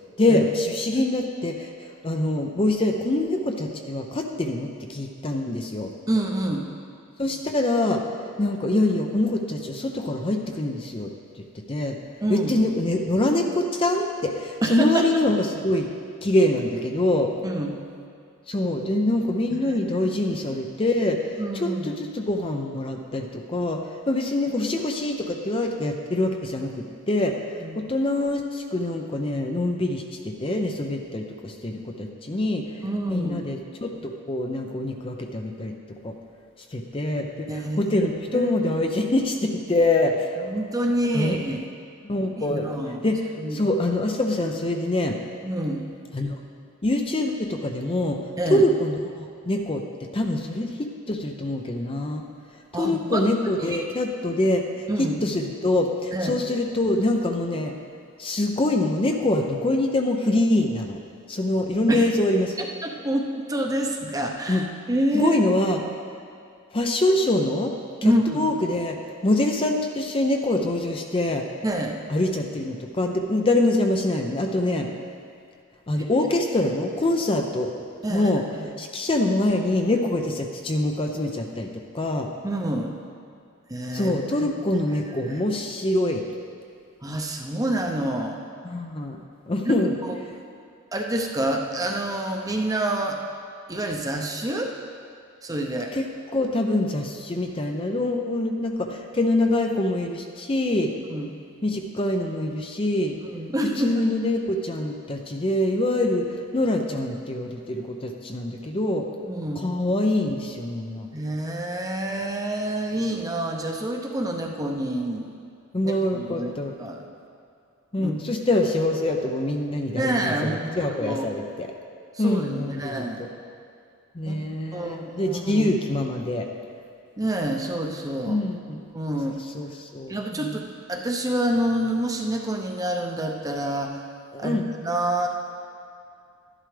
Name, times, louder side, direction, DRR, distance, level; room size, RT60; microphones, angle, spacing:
voice 1, 0.2-1.7 2.0-5.9 7.2-8.0 8.4-12.0 12.3-15.9 16.2-17.3 18.5-23.8 24.1-26.7 27.1-32.8 33.1-35.7 36.0-36.1 36.7-40.5 41.1-41.4 42.0-42.7 43.0-45.2 46.1-46.4 46.8-48.2 48.5-49.8 50.1-52.2 52.8-57.7 58.2-61.0 61.3-62.6 64.5-64.7 65.1-65.8 66.7-67.7 68.0-69.0 69.2-71.5 72.1-74.9 75.9-77.7 78.1-78.4 78.8-81.7 81.9-82.3 83.9-86.2 88.6-89.2 89.5-90.0 95.9-100.9 101.6-103.2 103.8-109.1 109.6-111.1 115.7-116.8 117.9-121.7 122.2-123.3 124.1-126.5 128.3-128.8 129.5-130.6 134.3-134.7, left 1 dB, 25° left, 3 dB, 0.6 m, -25 dB
voice 2, 6.1-6.7 12.2-12.5 14.6-15.1 17.4-17.8 19.5-20.1 20.5-20.6 21.4-21.9 27.6-27.8 32.8-33.5 37.5-37.9 38.3-38.5 40.4-41.7 42.4-43.1 43.4-43.6 45.4-45.8 48.4-48.6 52.7-53.3 53.6-53.8 54.9-55.2 56.1-56.4 61.9-62.1 62.6-65.4 68.0-68.4 71.6-72.0 78.0-78.7 82.4-82.9 83.7-85.5 87.0-88.4 89.7-90.2 90.9-93.2 93.7-94.7 95.4-95.9 101.1-101.3 103.2-104.0 109.2-109.7 111.1-115.3 115.8-116.5 116.8-117.0 118.0-118.1 119.9-121.3 122.1-123.3 124.3-124.4 124.7-125.7 127.2-128.4 128.9-129.4 130.1-134.0 134.4-135.3, right 1 dB, 15° right, 2 dB, 0.7 m, -27 dB
12.0 x 11.0 x 3.3 m, 2.4 s
head